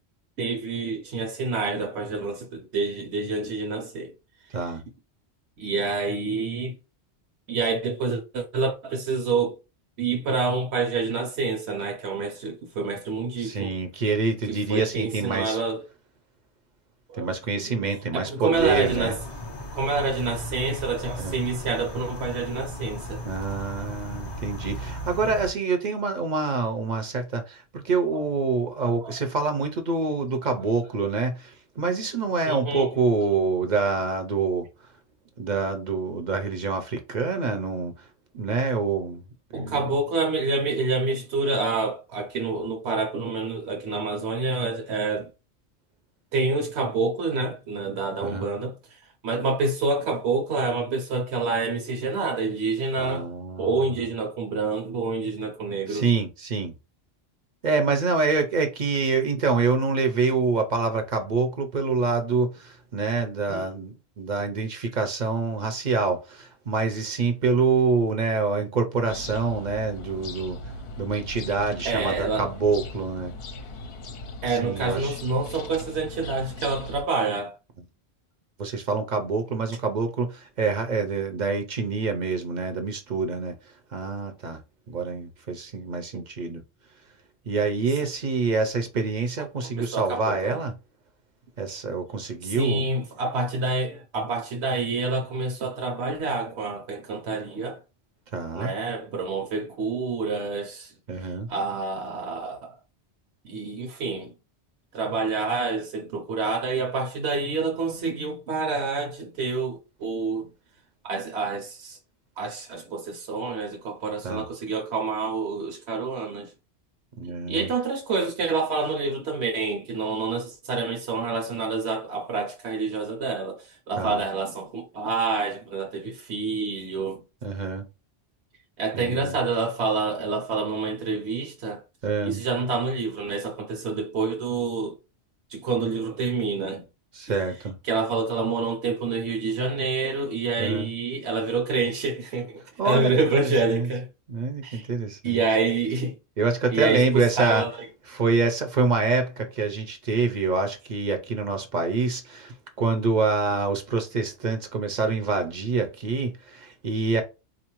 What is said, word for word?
teve, tinha sinais da pagelância desde, desde antes de nascer. Tá. E aí, e aí depois ela precisou ir para um pajé de nascença, né? Que é o mestre, que foi o mestre Mundico, Sim, que ele, tu que diria foi assim, quem tem ensinou mais, ela. tem mais conhecimento, tem É mais porque como ela era poder, de né? nas... como ela era de nascença, ela tinha que ser iniciada por um pajé de nascença. Ah, entendi. Agora, assim, eu tenho uma, uma, uma certa. Porque o, o- você fala muito do, do caboclo, né? Mas isso não é um Uhum. pouco da, do, da, do, da religião africana, não, né? O, O caboclo, ele, é mi- ele é a mistura, a- aqui no, no Pará, pelo menos aqui na Amazônia, é, tem os caboclos, né, na- da, da ah, Umbanda, mas uma pessoa cabocla é uma pessoa que ela é miscigenada, indígena, ou ah, indígena com branco, ou indígena com negro. sim, sim. É, mas não, é, é que, então, eu não levei o, a palavra caboclo pelo lado, né, da, da identificação racial, mas e sim pelo, né, a incorporação, né, do, do- de uma entidade É, chamada ela, caboclo, né? é, no Sim, eu caso, não, acho. não são com essas entidades que ela trabalha. Vocês falam caboclo, mas o caboclo é, ra- é da da etnia mesmo, né, da mistura, né? Ah, tá. Agora fez sim- mais sentido. E aí esse, essa experiência Uma conseguiu pessoa salvar cabocla. ela? Essa, ou conseguiu? Sim, a partir daí, a partir daí ela começou a trabalhar com a, com a encantaria, Tá. né? Promover curas, Aham. a, e, enfim, trabalhar, ser procurada, e a partir daí ela conseguiu parar de ter o, o, as, as, as, as possessões, as incorporações, ela Tá. conseguiu acalmar os caruanas. E aí É, tem outras coisas que ela fala no livro também, que não, não necessariamente são relacionadas à, à prática religiosa dela. Ela fala da tá. relação com o pai, de quando ela teve filho. Aham. É até Entendi. engraçado, ela fala, ela fala numa entrevista, É, isso já não tá no livro, né? Isso aconteceu depois do, de quando o livro termina. certo. Que ela falou que ela morou um tempo no Rio de Janeiro e É. aí ela virou crente. Ela Olha virou que interessante. evangélica. Olha que E interessante. aí, Eu acho que eu e até aí lembro essa expulsaram. foi essa foi uma época que a gente teve, eu acho que aqui no nosso país, quando a, os protestantes começaram a invadir aqui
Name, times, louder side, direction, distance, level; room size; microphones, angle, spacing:
voice 1, 0.4-4.1 5.6-6.8 7.5-9.6 10.0-13.7 14.5-15.8 17.1-17.3 17.6-19.2 19.7-23.2 28.1-28.2 28.8-29.2 32.5-32.9 39.5-45.3 46.3-53.3 53.6-56.0 63.5-63.6 71.8-72.5 74.4-77.6 86.1-86.2 89.8-90.6 92.4-97.8 98.6-100.9 101.2-102.8 103.4-104.3 104.9-110.5 111.0-112.0 112.4-116.5 117.5-127.2 128.8-131.8 132.3-135.0 135.5-136.8 137.3-137.4 137.8-144.1 144.6-144.9 145.2-146.1 146.7-147.9, right 3 dB, 75° right, 1.0 m, -27 dB
voice 2, 4.5-4.8 13.4-15.6 17.2-19.1 21.2-21.4 23.2-34.7 35.4-38.1 38.3-39.2 39.5-39.9 48.2-48.5 53.0-53.9 55.9-56.7 57.6-70.6 71.0-73.3 74.5-75.2 78.6-83.5 83.9-84.6 84.9-86.6 87.5-90.7 91.6-92.9 98.3-98.7 101.1-101.5 114.2-114.4 117.2-117.7 124.0-124.2 127.4-127.8 128.9-129.4 132.0-132.4 137.1-137.8 140.6-140.9 142.8-143.9 144.3-145.4 146.4-147.7 148.1-157.2, right 4 dB, 50° right, 0.6 m, -26 dB
sound 1, 18.5-25.5, equal, 30° left, 0.5 m, -36 dB
sound 2, 69.1-77.0, left 3 dB, 65° left, 0.8 m, -39 dB
4.0 x 2.5 x 2.9 m
omnidirectional pair, 1.2 m